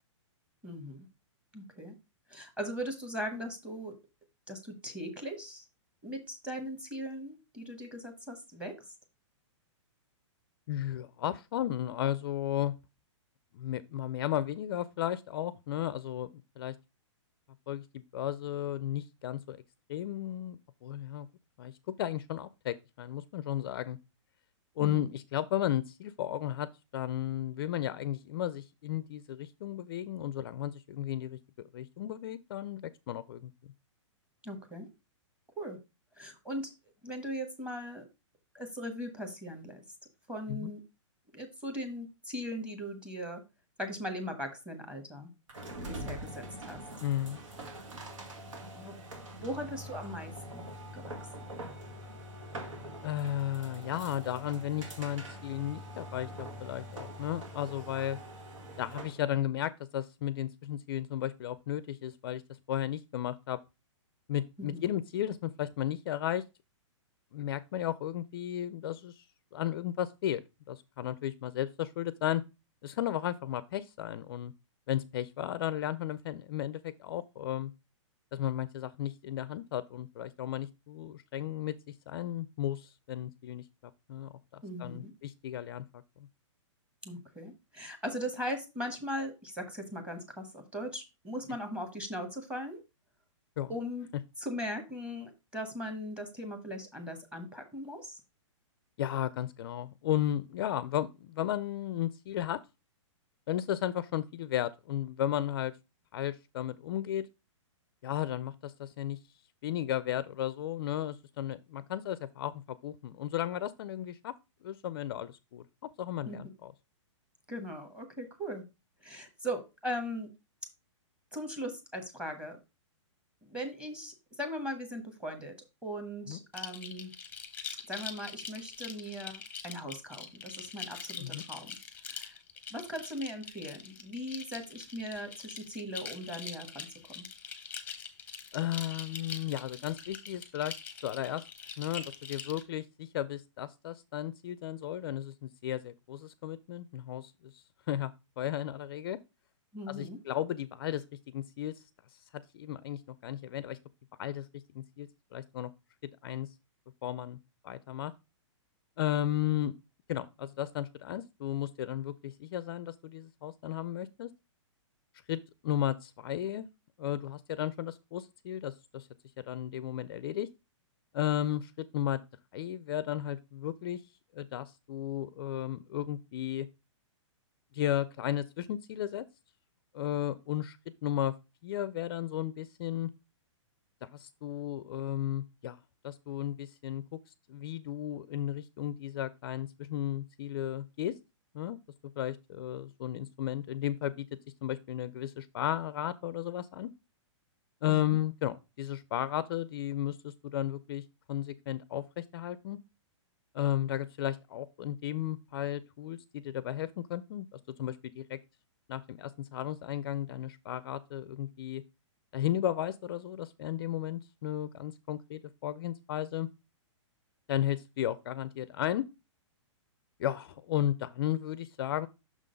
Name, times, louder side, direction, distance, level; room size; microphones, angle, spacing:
voice 1, 0.6-1.1 1.5-1.9 2.3-3.9 4.5-5.6 6.0-8.8 24.8-25.1 34.4-34.9 35.6-35.8 36.2-36.7 37.0-38.1 38.5-39.8 40.3-40.8 41.3-43.4 43.8-45.3 45.9-46.8 48.7-48.9 49.4-50.6 50.9-51.2 64.6-64.9 84.6-85.1 87.0-92.8 93.7-94.1 94.4-98.2 116.3-116.4 117.5-118.7 119.0-120.3 121.3-122.6 123.4-125.5 125.8-127.1 127.9-131.8 132.1-132.3 132.7-136.9 137.2-137.3 149.7-150.2 197.9-198.0, equal, 5° right, 1.1 m, -39 dB
voice 2, 10.7-12.7 13.5-16.8 17.7-19.6 19.9-21.3 21.6-21.7 22.0-24.0 24.8-31.4 31.7-33.5 40.5-40.7 47.0-47.4 53.0-58.2 58.8-62.4 62.7-63.6 64.3-66.4 67.3-69.2 69.5-72.4 72.8-74.5 74.9-77.7 78.3-83.6 84.1-86.0 93.6-93.7 99.0-102.6 103.5-105.7 106.1-107.3 108.0-109.2 109.6-114.3 114.6-116.7 126.3-126.4 131.2-131.4 138.5-140.8 141.0-141.5 141.8-148.1 148.4-149.2 149.9-151.8 152.3-153.8 154.2-154.5 154.7-155.7 156.2-156.5 157.0-157.4 157.6-158.1 159.0-159.7 160.1-164.3 165.3-166.7 167.0-169.1 169.4-170.5 171.1-172.2 172.5-174.0 174.3-176.7 177.7-179.2 179.9-180.8 181.0-181.3 181.6-183.1 184.0-185.8 186.0-187.0 187.5-191.2 191.5-191.8 192.2-194.3 194.6-196.9 197.8-202.8 203.5-208.4 208.9-211.8 212.3-216.5 217.5-219.0 220.2-222.1, left 12 dB, 45° left, 0.4 m, -34 dB
sound 1, 45.5-59.2, equal, 90° right, 1.9 m, -44 dB
sound 2, 126.5-142.6, left 7 dB, 10° left, 0.7 m, -44 dB
6.3 x 3.8 x 5.1 m
hypercardioid pair, 150°, 16 cm